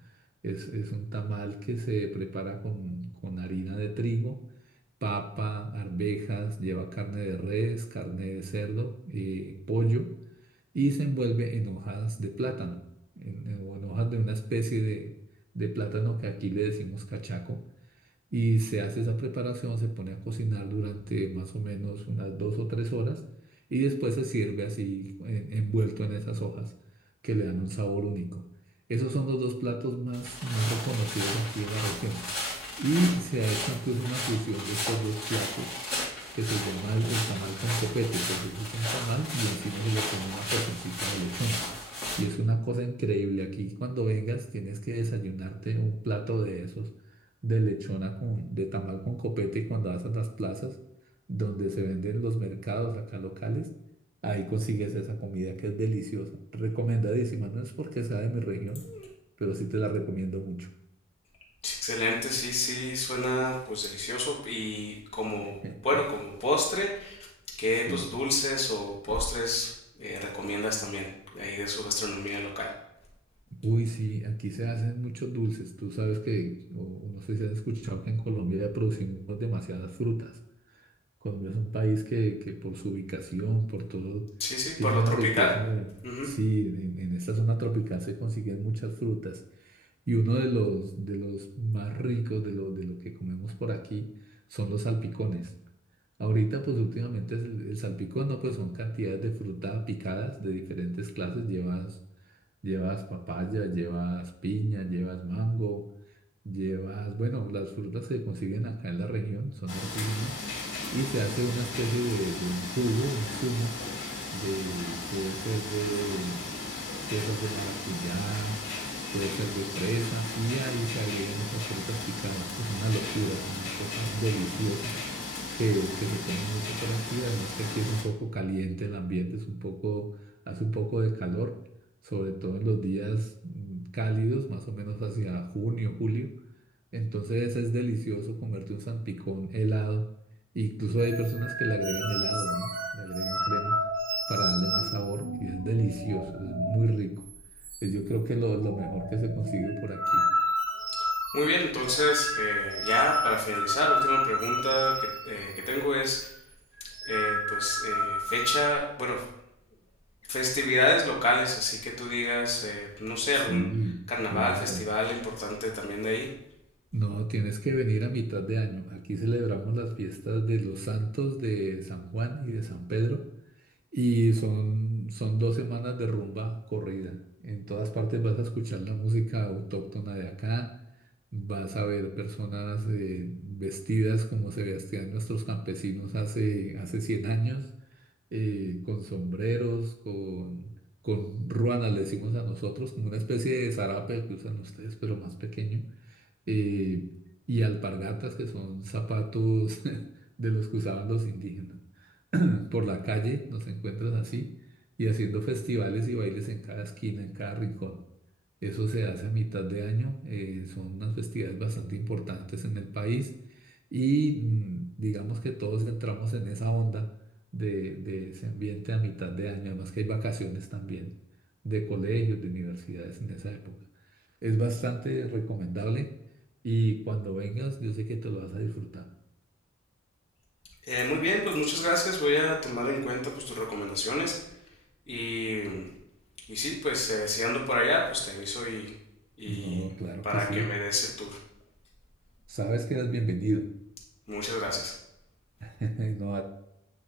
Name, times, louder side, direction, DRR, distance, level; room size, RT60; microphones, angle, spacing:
voice 1, 0.4-4.4 5.0-10.1 10.7-12.8 13.2-15.1 15.5-17.6 18.3-23.2 23.7-26.7 27.2-28.4 28.9-35.7 36.3-41.6 42.2-46.9 47.4-50.8 51.3-53.7 54.2-58.9 59.4-60.7 65.6-65.8 67.9-68.1 73.6-80.3 81.2-84.3 84.8-85.9 86.2-94.1 94.5-95.5 96.2-102.0 102.6-105.8 106.4-110.3 110.9-113.7 114.3-116.5 117.1-118.6 119.1-124.9 125.5-130.1 130.5-131.5 132.0-136.3 136.9-140.1 140.5-143.8 144.3-147.2 147.8-150.2 163.4-164.0 164.3-164.8 166.9-173.2 173.9-180.7 181.3-187.7 188.3-190.7 191.0-197.1 197.5-200.0 200.4-204.5 205.0-208.0 208.6-213.3 213.6-217.1 217.5-221.1 221.6-223.7 224.4-226.1 226.6-229.1 239.5-240.7 242.5-243.7 245.6-246.4, right 2 dB, 45° right, 7 dB, 0.5 m, -30 dB
sound 1, 30.1-42.2, left 1 dB, ahead, 2.4 m, -35 dB
voice 2, 61.6-67.2 67.6-69.7 70.0-72.7 84.4-85.5 86.0-86.3 151.0-151.1 151.3-154.9 155.2-156.2 157.0-159.3 160.3-163.6 164.1-166.3 230.9-234.4 235.1-235.9 236.5-238.9 239.4-239.8 240.2-241.4 244.3-244.9, left 1 dB, 30° left, -2 dB, 1.4 m, -29 dB
sound 2, 109.7-128.0, left 3 dB, 65° left, 1.9 m, -36 dB
sound 3, 141.0-146.9 147.2-147.4 147.6-148.2 148.5-155.8 156.1-156.3 156.8-158.8, equal, 85° right, 0.7 m, -30 dB
8.8 x 3.7 x 3.0 m, 0.79 s
head